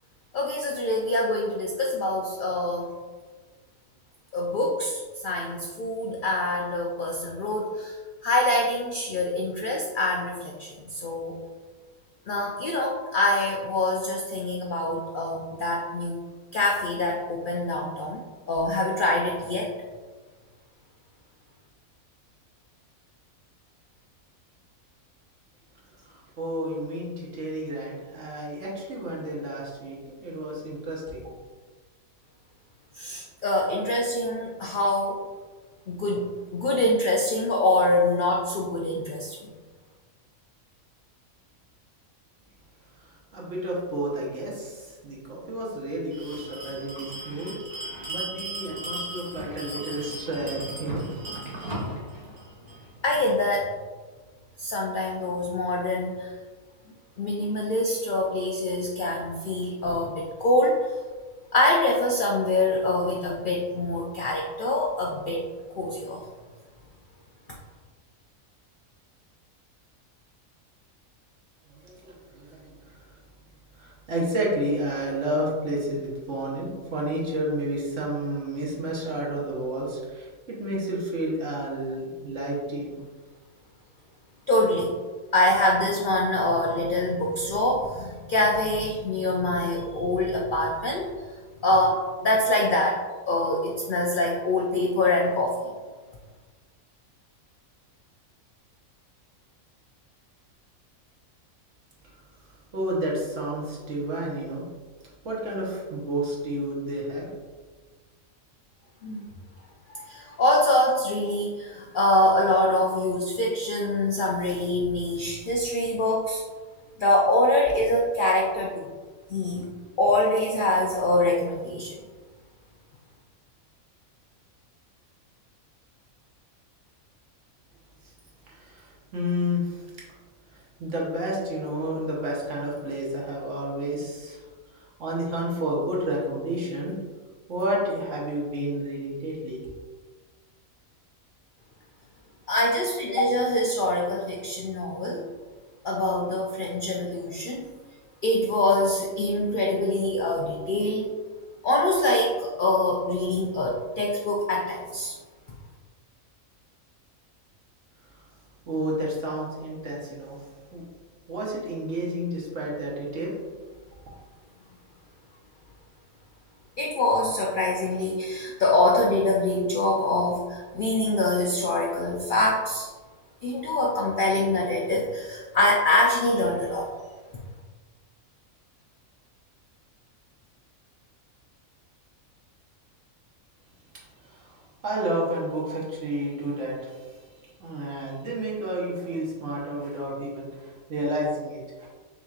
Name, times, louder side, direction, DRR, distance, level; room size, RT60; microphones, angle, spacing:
voice 1, 0.3-2.9 4.3-8.0 8.2-11.3 12.3-16.2 16.5-18.2 18.5-19.7 33.0-35.2 35.9-39.5 53.0-53.7 54.6-56.3 57.2-60.9 61.5-65.4 65.7-66.2 84.5-84.9 85.3-91.1 91.6-93.0 93.3-95.7 109.0-109.3 109.9-116.4 117.0-118.9 119.3-119.7 120.0-122.0 142.5-145.3 145.8-147.7 148.2-151.1 151.6-155.2 166.8-172.9 173.4-176.9 177.3-177.4, left 1 dB, 85° left, -1 dB, 0.4 m, -24 dB
voice 2, 26.0-31.3 43.3-47.6 48.1-51.1 71.7-73.0 73.7-83.0 102.7-104.6 105.2-107.3 128.5-129.8 130.5-134.4 135.0-137.0 137.5-139.6 158.7-160.8 161.3-163.4 184.2-187.2 187.6-191.9, right 1 dB, 60° right, -4 dB, 1.3 m, -31 dB
Bell, 46.1-53.4, right 1 dB, 35° right, 0.9 m, -36 dB
6.1 x 2.9 x 2.4 m, 1.4 s
omnidirectional pair, 1.5 m